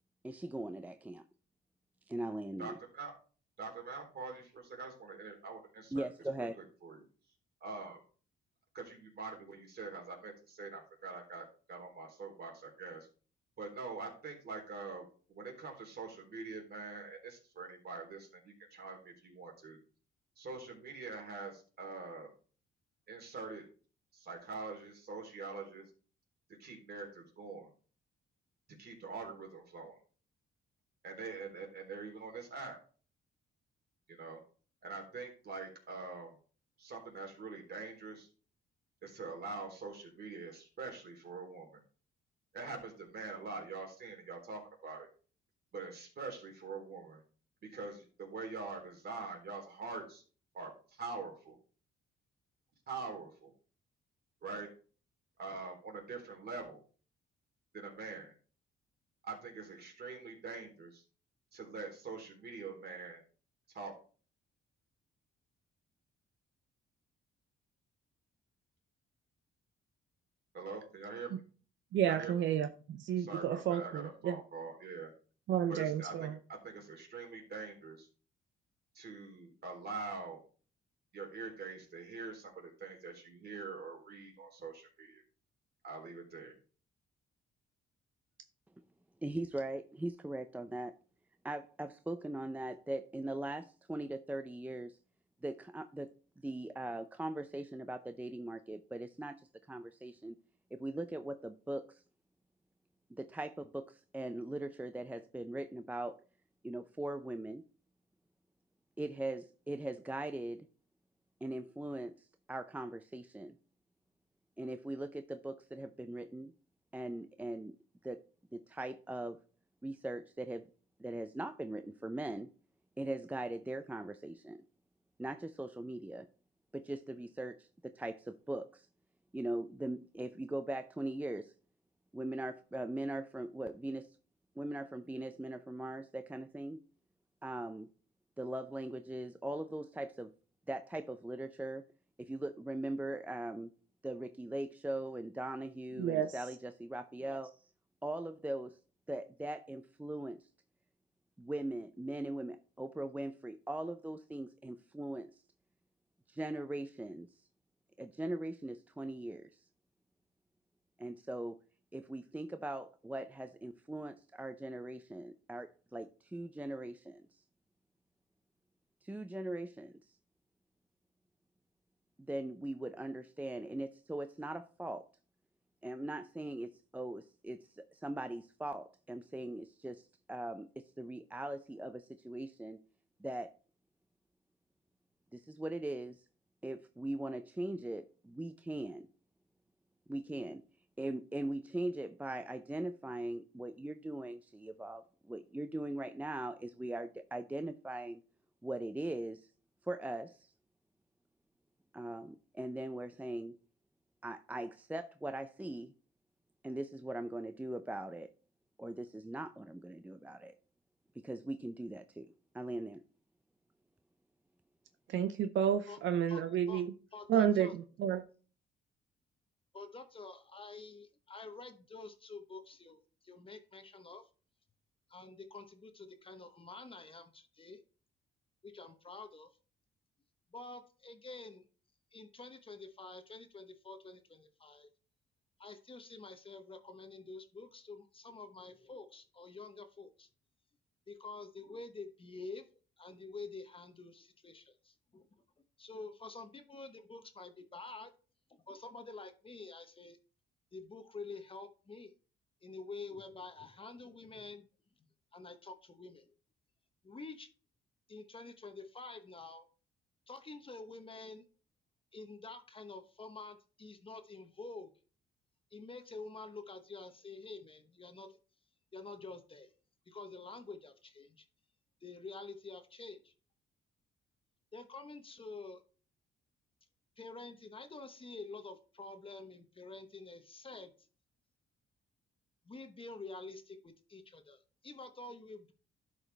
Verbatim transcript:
and she going to that camp. And I land there. Doctor Mal, Doctor Mal, apologies for a second. I just want to, I want to insert yes, this real quick for you. Um, because you reminded me when you said it, as I meant to say it, I forgot I got, got on my soapbox, I guess. But no, I think like uh, when it comes to social media, man, and this is for anybody listening, you can chime me if you want to. Social media has uh, inserted psychologists, sociologists to keep narratives going, to keep the algorithm flowing. And they and, and they're even on this app, you know. And I think like um, something that's really dangerous is to allow social media, especially for a woman. That happens to men a lot. Y'all seeing it, y'all talking about it, but especially for a woman, because the way y'all are designed, y'all's hearts are powerful, powerful, right? Um, on a different level than a man. I think it's extremely dangerous to let social media man talk. Hello, can y'all hear me? Yeah, I can hear you. See, you got a phone call. Yeah. Call. Yeah. Well, James, I, think, I think it's extremely dangerous to allow your ear gates to hear some of the things that you hear or read on social media. I'll leave it there. And he's right. He's correct on that. I've I've spoken on that. That in the last twenty to thirty years, the the the uh, conversation about the dating market, but it's not just the conversation. If we look at what the books, the type of books and literature that has been written about, you know, for women, it has it has guided and influenced our conversation. And if we look at the books that have been written and and the the type of research that have that has not been written for men, it has guided their conversation, not just social media, but just the research, the types of books. You know, the if you go back twenty years, women are uh, men are from what Venus, women are from Venus, men are from Mars, that kind of thing. Um, the love languages, all of those types of that type of literature. If you look, remember um, the Ricky Lake Show and Donahue yes. and Sally Jesse Raphael, all of those that that influenced women, men and women. Oprah Winfrey, all of those things influenced generations. A generation is twenty years. And so if we think about what has influenced our generation, our like two generations, two generations, then we would understand. And it's so it's not a fault. And I'm not saying it's oh it's, it's somebody's fault. I'm saying it's just um, it's the reality of a situation that this is what it is. If we want to change it, we can. We can. And and we change it by identifying what you're doing, She Evolve. What you're doing right now is we are identifying what it is for us. Um, and then we're saying, I, I accept what I see, and this is what I'm going to do about it, or this is not what I'm going to do about it, because we can do that too. I land there. Thank you both. I mean, but, really. But, but, doctor, but doctor, I I read those two books you you make mention of, and they contribute to the kind of man I am today, which I'm proud of. But again, in twenty twenty-five, twenty twenty-four, twenty twenty-five, I still see myself recommending those books to some of my folks or younger folks, because the way they behave and the way they handle situations. So for some people, the books might be bad. For somebody like me, I say the book really helped me in a way whereby I handle women and I talk to women, which in twenty twenty-five now, talking to a woman in that kind of format is not in vogue. It makes a woman look at you and say, hey man, you are not, you're not just there, because the language have changed, the reality have changed. Then coming to parenting, I don't see a lot of problem in parenting except we being realistic with each other. If at all you will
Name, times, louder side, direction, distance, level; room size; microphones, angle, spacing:
voice 1, 0.2-1.2 2.1-2.8 5.9-6.6 89.2-90.9 91.4-95.0 95.4-96.1 96.4-99.4 99.7-100.4 100.7-102.0 103.1-106.2 106.6-107.6 109.0-110.7 111.4-113.6 114.6-116.5 116.9-117.8 118.0-118.2 118.5-119.4 119.8-120.6 121.0-122.5 123.0-124.6 125.2-126.3 126.7-128.9 129.3-131.5 132.1-134.1 134.6-136.8 137.4-137.9 138.4-140.3 140.7-141.8 142.2-143.7 144.0-147.6 148.0-148.8 149.1-150.4 151.4-155.3 156.3-157.3 158.0-159.5 161.0-161.6 161.9-167.2 169.0-169.9 172.3-175.0 175.8-182.8 183.2-183.5 185.3-186.2 186.6-189.1 190.1-190.6 191.0-198.2 198.6-199.5 199.9-200.5 201.9-203.6 204.2-205.9 206.6-208.3 208.8-210.5 211.2-212.3 212.5-213.0, right 1 dB, 10° right, 0.5 m, -40 dB
voice 2, 2.6-3.2 3.6-6.1 6.4-6.5 6.8-7.0 7.6-8.0 8.7-13.1 13.6-19.8 20.4-22.3 23.1-23.7 24.1-25.9 26.6-27.7 28.8-30.0 31.0-32.8 34.1-34.4 34.8-36.4 36.8-38.3 39.0-41.8 42.5-45.1 45.7-47.2 47.6-50.2 50.5-51.6 52.9-53.5 54.4-54.7 55.4-56.8 57.7-58.3 59.2-61.0 61.5-63.2 63.7-63.9 70.5-71.4 72.0-72.3 73.2-75.1 75.7-78.1 79.0-80.4 81.1-85.2 85.8-86.5, right 4 dB, 55° right, 3.6 m, -44 dB
voice 3, 71.9-74.4 75.5-76.4 146.0-146.3 215.1-216.9 217.3-218.2, right 9 dB, 70° right, 0.6 m, -31 dB
voice 4, 217.1-217.7 219.7-224.3 225.1-227.8 228.6-229.5 230.5-231.6 232.1-234.9 235.6-240.3 241.1-242.7 243.0-245.3 245.8-248.1 248.7-250.2 250.7-252.1 252.6-254.7 255.3-256.3 257.0-257.5 258.1-259.6 260.3-261.4 262.1-264.9 265.7-268.4 268.9-269.7 270.1-271.4 272.0-273.3 274.7-275.8 277.2-280.9 282.6-285.7, left 3 dB, 25° left, 1.0 m, -48 dB
12.0 x 5.0 x 3.3 m
cardioid pair, 90°, 20 cm